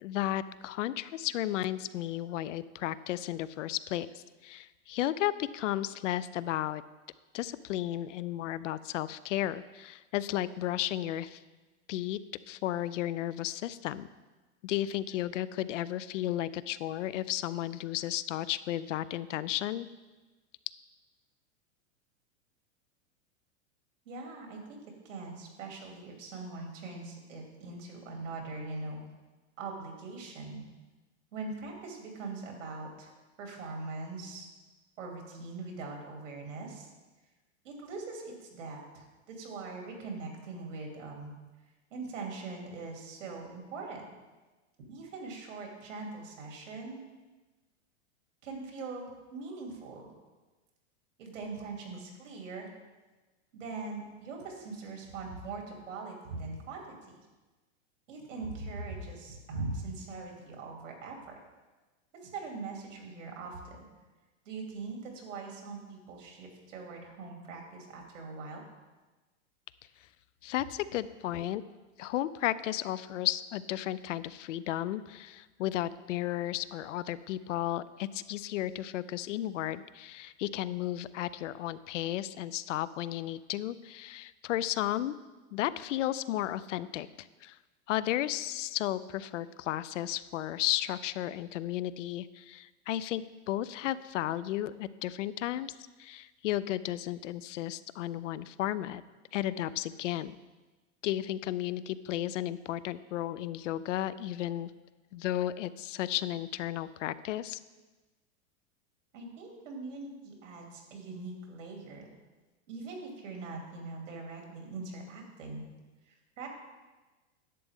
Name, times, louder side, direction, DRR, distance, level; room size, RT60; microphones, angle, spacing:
voice 1, 0.0-6.8 7.3-11.4 11.9-12.2 12.5-14.1 14.6-19.9 70.4-71.6 72.0-85.2 85.5-87.6 87.9-95.7 96.0-99.0 99.3-100.3 101.0-104.7 105.1-107.6, left 13 dB, 80° left, 17 dB, 0.5 m, -34 dB
voice 2, 24.1-24.8 25.0-29.0 29.6-30.6 31.3-33.1 33.4-34.5 35.0-36.9 37.6-41.3 41.9-44.1 44.9-47.0 48.4-50.1 51.2-52.7 53.5-57.2 58.1-61.2 62.1-63.8 64.4-68.6 109.1-112.1 112.7-115.6 116.1-116.5, right 3 dB, 85° right, 1 dB, 2.8 m, -41 dB
11.0 x 8.1 x 3.6 m, 1.2 s
supercardioid pair, 170°, 37 cm